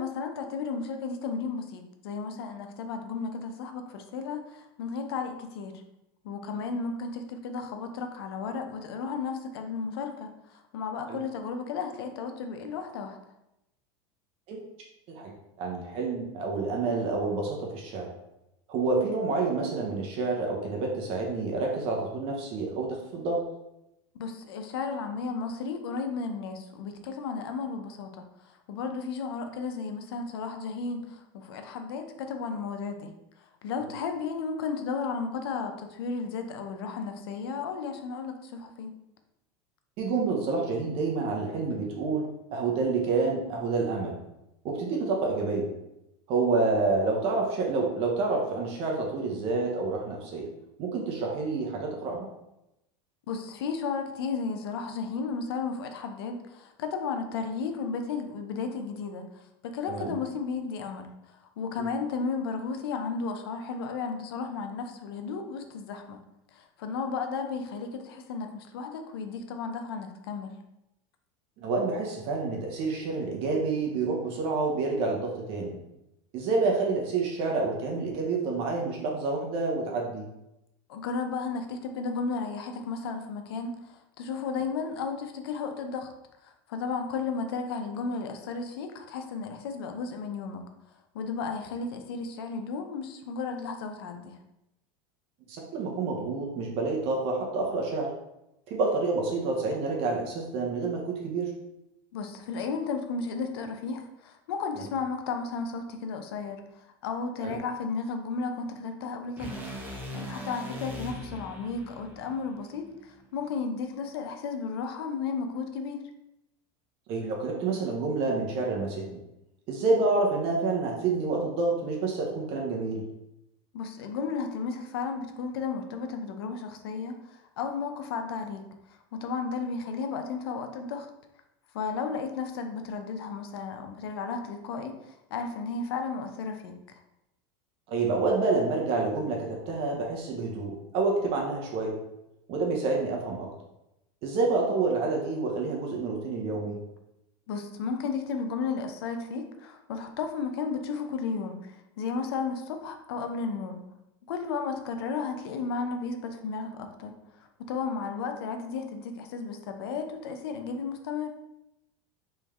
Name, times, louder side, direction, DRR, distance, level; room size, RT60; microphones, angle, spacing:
voice 1, 0.0-5.8 6.2-13.2 24.2-33.1 33.6-39.0 53.3-66.2 66.5-70.6 80.9-86.1 86.4-90.6 91.1-94.4 102.1-109.6 110.1-116.0 123.7-128.7 129.1-131.1 131.7-137.0 147.5-153.8 154.3-161.3, left 5 dB, 85° left, 6 dB, 0.6 m, -34 dB
voice 2, 15.6-18.1 18.7-23.4 40.0-44.1 44.6-45.7 46.3-50.5 50.8-52.3 59.9-60.2 61.8-61.9 71.6-75.8 76.3-80.3 95.5-98.1 98.7-101.5 107.4-107.6 117.1-119.2 119.7-123.0 137.9-142.0 142.5-143.5 144.2-146.8, right 3 dB, 50° right, -1 dB, 0.8 m, -28 dB
sound 1, 109.4-113.6, equal, 15° right, 0.8 m, -41 dB
3.3 x 3.1 x 3.5 m, 0.88 s
supercardioid pair, 125°, 12 cm